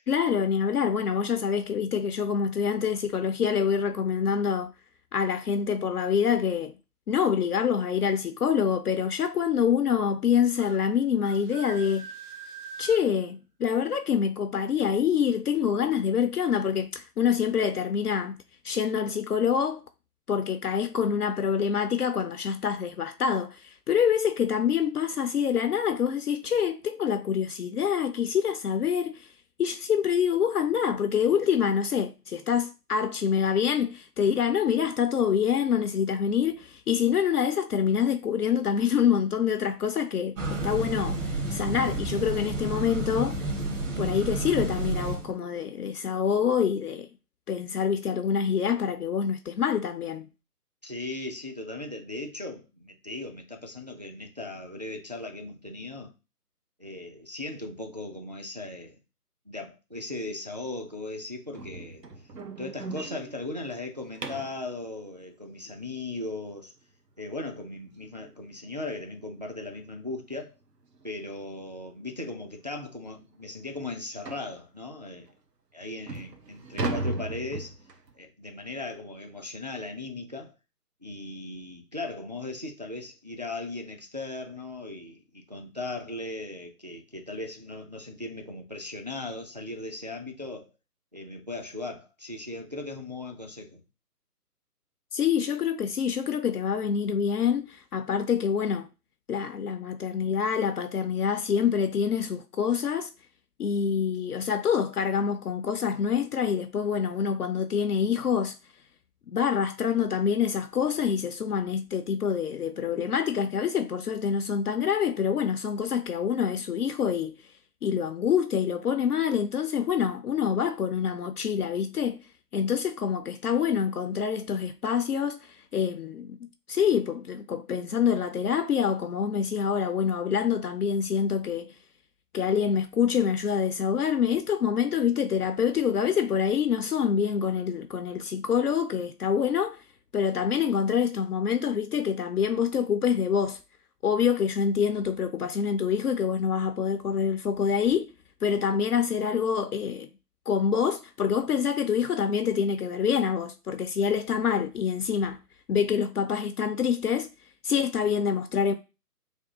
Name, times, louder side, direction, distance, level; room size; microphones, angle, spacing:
voice 1, 0.1-4.7 5.1-6.7 7.1-12.1 12.8-18.4 18.6-19.8 20.3-29.3 29.6-43.4 44.0-47.1 47.5-50.3 95.1-98.9 99.3-103.1 103.6-108.6 109.3-117.4 117.8-122.2 122.5-131.7 132.3-139.8 140.1-143.6 144.0-148.1 148.4-150.1 150.5-155.4 155.7-157.3 157.6-158.7, left 7 dB, 70° left, 0.6 m, -26 dB
sound 1, 10.6-10.8 11.2-13.0, right 4 dB, 65° right, 1.5 m, -42 dB
sound 2, 40.4-45.3, right 2 dB, 50° right, 1.2 m, -31 dB
voice 2, 50.8-56.1 56.8-59.0 59.5-62.0 62.6-66.7 67.2-70.5 71.0-75.3 75.7-77.7 78.2-80.5 81.0-90.7 91.1-93.8, left 2 dB, 30° right, 0.4 m, -38 dB
sound 3, 61.5-64.6 67.5-67.6 68.0-68.2 68.6-68.7 69.2-69.3 70.4-70.5 70.9-71.0 71.7-71.8 72.1-72.2 72.7-72.8 74.3-74.6 75.3-75.4 75.9-78.2, right 2 dB, 85° right, 0.9 m, -36 dB
3.4 x 2.3 x 3.7 m
figure-of-eight pair, 145°, 47 cm